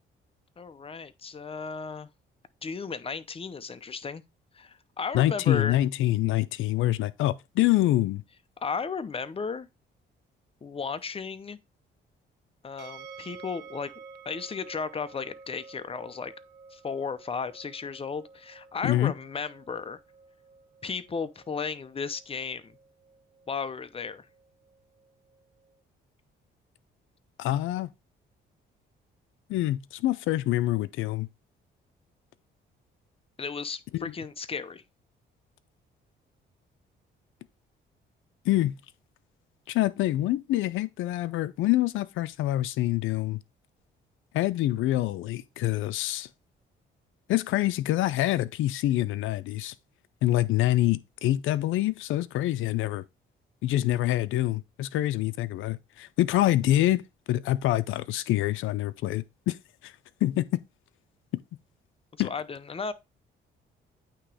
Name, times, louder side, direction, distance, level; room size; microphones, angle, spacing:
voice 1, 0.6-2.1 2.6-4.2 4.5-5.8 8.6-9.7 10.6-11.6 12.6-13.9 14.2-16.3 16.7-20.0 20.8-22.8 23.5-24.3 33.4-34.8 62.2-62.9, left 5 dB, 30° left, 0.7 m, -34 dB
voice 2, 5.1-8.2 18.8-19.1 27.4-27.9 29.5-31.3 33.9-34.1 38.5-38.8 39.7-43.4 44.3-46.3 47.3-49.7 50.2-53.0 53.6-59.6 59.8-59.9 60.2-60.5 62.2-62.3, left 15 dB, 85° left, 0.5 m, -26 dB
sound 1, 12.8-25.8, right 5 dB, 60° right, 1.1 m, -51 dB
8.8 x 3.0 x 4.8 m
cardioid pair, 90°, 20 cm